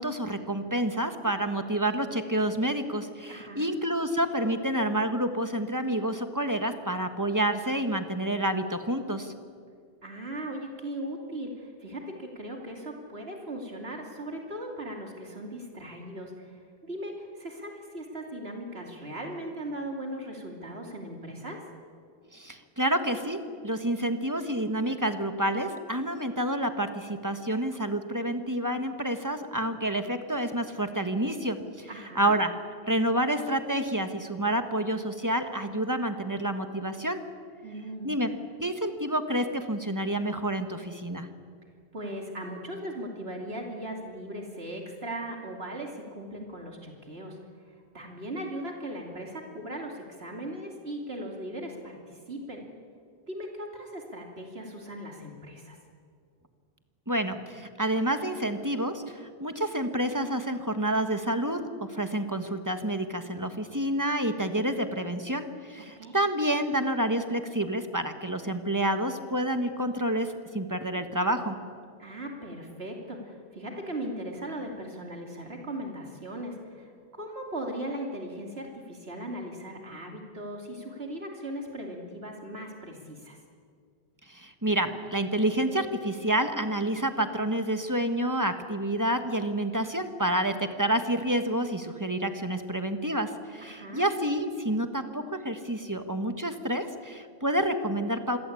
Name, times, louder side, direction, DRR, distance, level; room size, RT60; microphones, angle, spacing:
voice 1, 0.0-9.3 22.3-31.9 32.1-32.5 32.9-37.2 38.0-38.3 38.6-41.3 57.1-71.5 84.3-98.4, right 1 dB, 15° right, 7 dB, 1.7 m, -29 dB
voice 2, 3.3-3.7 10.0-21.6 31.9-32.2 37.6-38.2 41.9-47.4 47.7-52.6 53.3-55.8 66.0-66.2 72.0-83.4 93.6-94.1, right 1 dB, 65° right, 1 dB, 3.1 m, -38 dB
27.5 x 22.0 x 8.6 m, 2.2 s
omnidirectional pair, 1.1 m